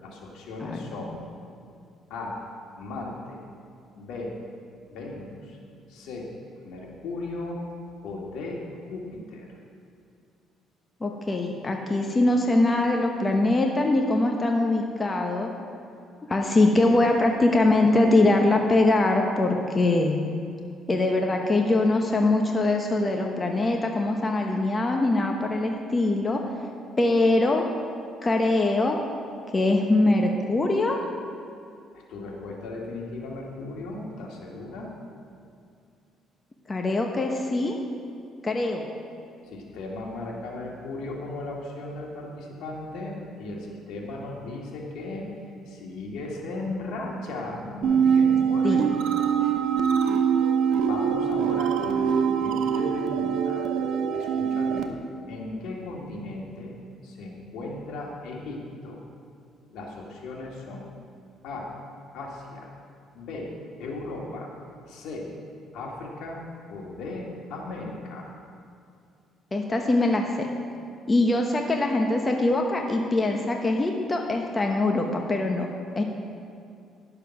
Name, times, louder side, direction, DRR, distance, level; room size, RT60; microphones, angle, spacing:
voice 1, 0.0-1.2 2.1-2.4 2.8-3.4 4.0-4.3 4.9-5.6 5.9-6.3 6.6-7.6 8.0-9.5 31.9-34.9 39.4-45.3 45.7-49.4 50.8-53.7 54.1-55.0 55.3-56.7 57.0-59.0 59.7-60.9 61.4-61.7 62.1-62.7 63.1-63.5 63.8-64.5 64.9-65.3 65.7-66.4 66.7-68.3, left 2 dB, 80° left, -2 dB, 2.1 m, -36 dB
voice 2, 11.0-15.5 16.3-20.2 20.9-26.4 27.0-27.6 28.2-29.0 29.5-31.0 36.7-37.8 38.4-38.8 48.6-48.8 69.5-70.5 71.1-75.7 76.0-76.1, left 2 dB, 20° left, 2 dB, 0.9 m, -22 dB
sound 1, 47.8-54.9, right 7 dB, 70° right, 0.9 m, -23 dB
11.5 x 6.8 x 5.9 m, 2.4 s
cardioid pair, 110°, 0 cm